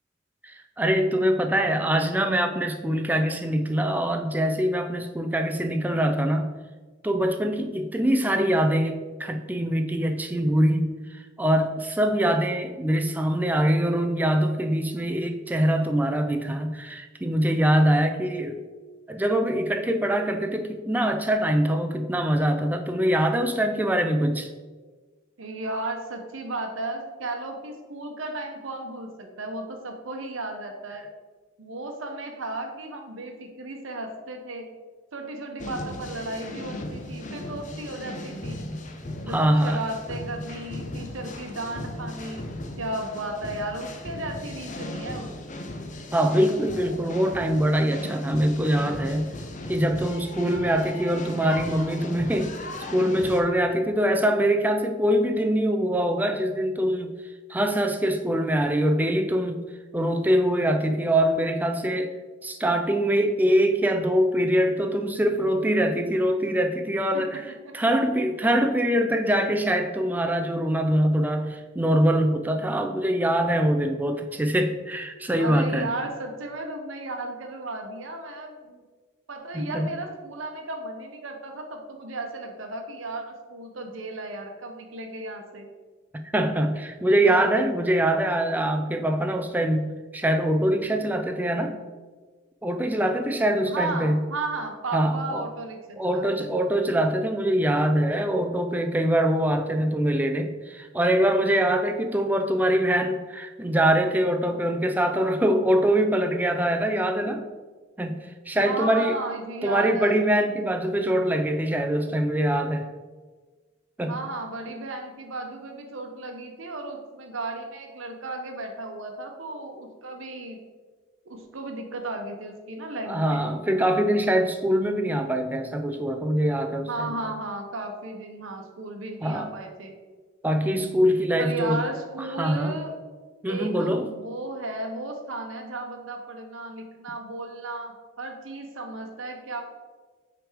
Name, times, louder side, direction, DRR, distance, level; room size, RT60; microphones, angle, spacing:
voice 1, 0.4-6.5 7.0-18.6 19.1-24.5 39.3-39.8 46.1-49.3 49.7-52.5 52.9-57.1 57.5-59.7 59.9-62.1 62.4-67.4 67.7-75.9 79.5-79.9 86.3-91.8 92.6-94.2 94.9-95.5 96.0-107.4 108.0-109.2 109.6-112.9 114.0-114.1 123.1-127.1 129.2-129.5 130.4-131.8 132.4-132.8 133.4-134.1, right 1 dB, 10° right, 5 dB, 0.3 m, -23 dB
voice 2, 25.4-31.1 31.6-34.7 35.1-38.6 39.2-42.5 42.8-45.3 67.1-67.3 67.6-67.7 75.4-78.8 79.3-85.7 87.3-87.5 93.7-96.7 108.6-110.4 114.1-120.6 121.2-123.4 126.9-130.0 131.4-133.0 133.5-139.6, right 2 dB, 70° right, 4 dB, 0.9 m, -34 dB
sound 1, 35.6-53.4, left 1 dB, 35° left, 0.6 m, -37 dB
5.9 x 3.5 x 4.9 m, 1.4 s
head